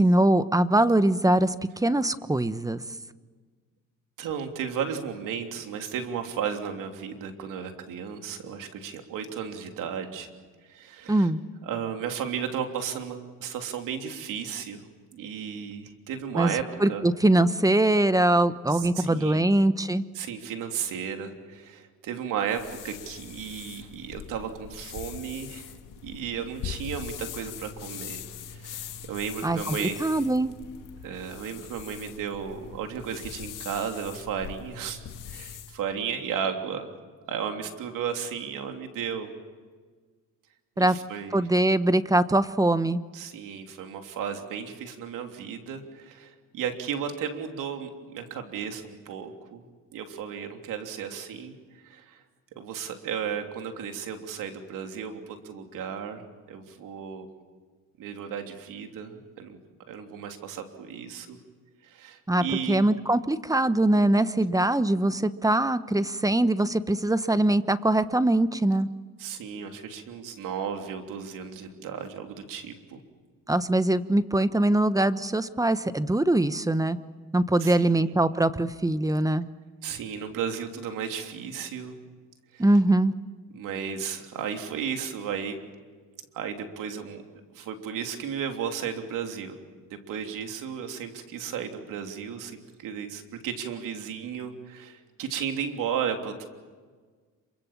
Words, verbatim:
Ensinou a valorizar as pequenas coisas? Então, teve vários momentos, mas teve uma fase na minha vida quando eu era criança, eu acho que eu tinha oito anos de idade. Hum, Hã, minha família estava passando uma situação bem difícil, e teve uma mas por época quê? Financeira? Al alguém estava sim, doente? sim, financeira. Teve uma época que eu estava com fome e eu não tinha muita coisa para comer. Eu lembro que Ai, minha mãe complicado, hein. eh, eu lembro que minha mãe me deu a única coisa que tinha em casa era farinha, farinha e água. Aí ela misturou assim e ela me deu. E Pra foi poder brecar a tua fome. sim, foi uma fase bem difícil na minha vida, e aquilo até mudou minha cabeça um pouco, e eu falei: "Eu não quero ser assim, eu vou sa eh, quando eu crescer eu vou sair do Brasil, eu vou para outro lugar, eu vou melhorar de vida, eu não eu não vou mais passar por isso". Ah, porque é E muito complicado, né, nessa idade você tá crescendo e você precisa se alimentar corretamente, né. sim, acho que eu tinha uns nove ou doze anos de idade, algo do tipo. Nossa, mas eu me ponho também no lugar dos seus pais, é duro isso, né, não poder Sim, alimentar o próprio filho, né. sim, no Brasil tudo é mais difícil. Uhum. Mas aí foi isso, aí aí depois eu mu foi por isso que me levou a sair do Brasil. Depois disso eu sempre quis sair do Brasil, sempre quis porque tinha um vizinho que tinha ido embora pra outro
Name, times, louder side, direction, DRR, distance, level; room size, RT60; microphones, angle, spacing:
voice 1, 0.0-1.5 1.8-2.8 11.1-11.4 16.3-16.5 16.8-20.0 29.4-30.5 40.8-41.0 41.3-43.0 62.3-68.9 73.5-77.0 77.3-79.5 82.6-83.1, right 1 dB, 10° right, 12 dB, 1.1 m, -22 dB
voice 2, 4.2-10.3 10.7-11.3 11.6-14.9 15.1-17.0 18.7-19.5 20.1-25.7 26.0-28.2 28.5-30.1 31.0-36.9 37.3-39.3 40.8-41.4 43.1-49.7 49.9-52.2 52.5-56.2 56.5-57.3 58.0-59.6 59.9-61.4 61.8-62.8 69.2-73.0 77.6-78.1 79.8-82.0 82.5-82.7 83.5-85.6 86.3-87.2 87.5-89.6 89.9-96.5, right 7 dB, 85° right, 4 dB, 3.2 m, -34 dB
sound 1, 22.5-35.8, left 9 dB, 85° left, 1.8 m, -41 dB
27.5 x 24.5 x 7.4 m, 1.5 s
cardioid pair, 90°, 31 cm